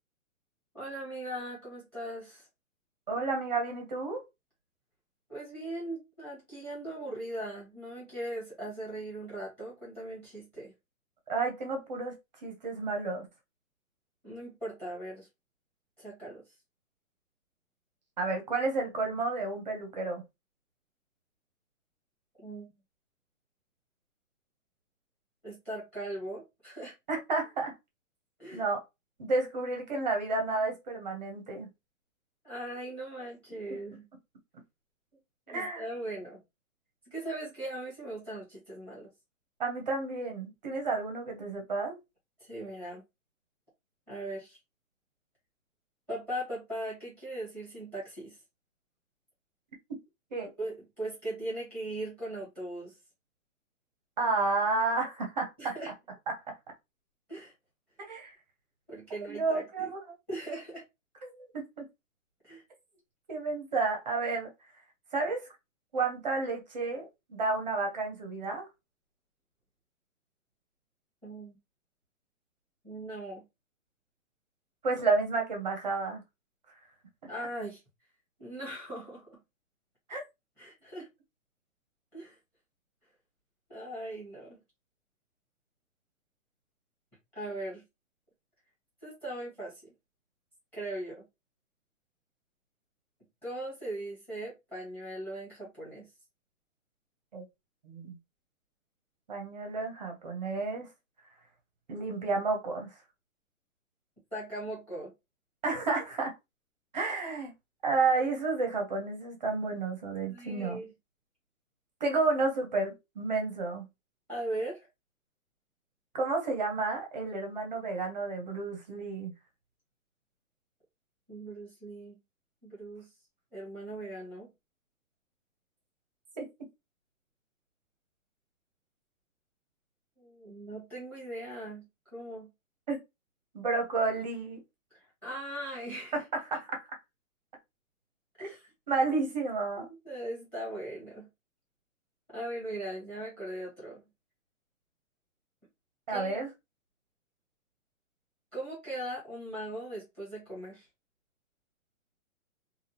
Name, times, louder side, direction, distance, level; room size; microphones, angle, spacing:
voice 1, 0.7-2.5 5.3-10.7 14.2-15.3 16.0-16.4 22.4-22.7 25.4-26.9 28.4-28.6 32.4-34.0 35.5-36.4 37.0-39.1 42.4-43.0 44.1-44.6 46.1-48.4 50.6-53.0 55.6-55.9 57.3-57.5 58.9-59.9 60.3-60.8 62.4-62.6 71.2-71.6 72.8-73.4 77.3-77.8 78.4-79.4 80.6-81.1 82.1-82.4 83.7-84.6 87.3-87.8 89.0-89.9 90.7-91.3 93.4-96.1 104.3-105.1 110.3-110.9 114.3-114.9 121.3-122.2 122.6-123.1 123.5-124.5 130.2-131.8 132.1-132.5 134.9-136.2 138.4-138.7 139.8-141.3 142.3-144.1 146.1-146.5 148.5-150.9, right 1 dB, 5° left, 1.2 m, -39 dB
voice 2, 3.1-4.2 11.3-12.1 12.4-13.3 18.2-20.2 27.1-27.7 28.5-28.8 29.2-31.7 35.5-35.8 39.6-42.0 50.3-50.5 54.2-55.7 56.5-56.6 58.0-58.3 59.3-60.0 61.2-61.8 63.3-64.5 65.1-65.5 65.9-68.6 74.8-76.2 80.1-80.2 97.3-97.4 97.8-98.1 99.3-100.9 101.9-102.9 105.6-106.3 106.9-107.5 107.8-110.8 112.0-113.9 116.1-119.3 126.4-126.5 132.9-133.0 133.5-134.6 136.1-136.2 136.5-136.7 138.9-139.9 146.1-146.5, right 3 dB, 30° right, 0.8 m, -31 dB
3.4 x 2.3 x 2.7 m
hypercardioid pair, 170°, 42 cm